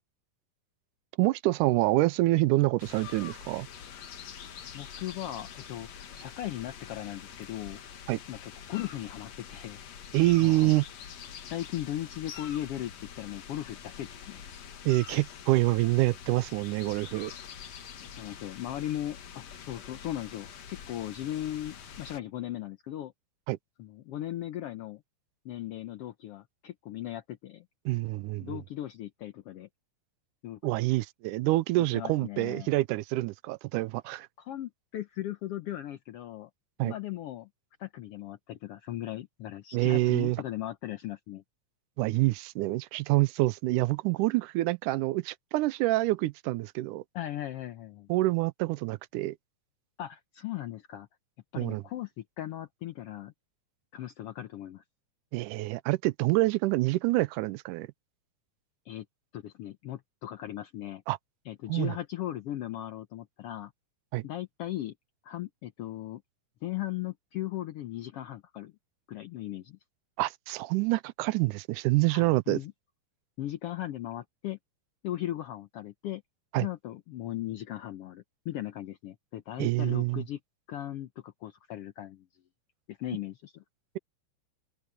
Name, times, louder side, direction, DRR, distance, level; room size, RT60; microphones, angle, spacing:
voice 1, 1.2-3.7 8.1-8.2 10.1-10.8 14.9-17.3 23.5-23.6 27.9-28.6 30.6-34.3 36.8-36.9 39.7-40.4 42.0-47.0 48.1-49.4 51.6-51.8 55.3-57.9 61.1-61.2 61.7-62.0 64.1-64.3 70.2-72.6 76.5-76.7 79.6-80.2, right 19 dB, 80° right, 2.1 m, -26 dB
sound 1, 2.8-22.2, left 8 dB, 60° left, 2.5 m, -45 dB
voice 2, 4.7-5.9 6.2-7.8 8.3-9.8 10.4-10.7 11.5-14.4 18.0-23.1 23.8-25.0 25.4-27.6 28.4-29.7 30.4-30.9 31.9-32.7 34.4-36.5 36.8-37.5 37.8-41.4 47.1-48.1 50.0-51.1 51.5-53.3 53.9-54.8 58.9-59.1 59.3-61.0 61.4-63.7 64.2-64.9 65.2-66.2 66.6-68.7 69.1-69.8 72.1-72.7 73.4-74.6 75.0-76.2 76.5-80.4 80.7-82.3 82.9-83.6, left 13 dB, 75° left, 1.3 m, -38 dB
open air
omnidirectional pair, 3.7 m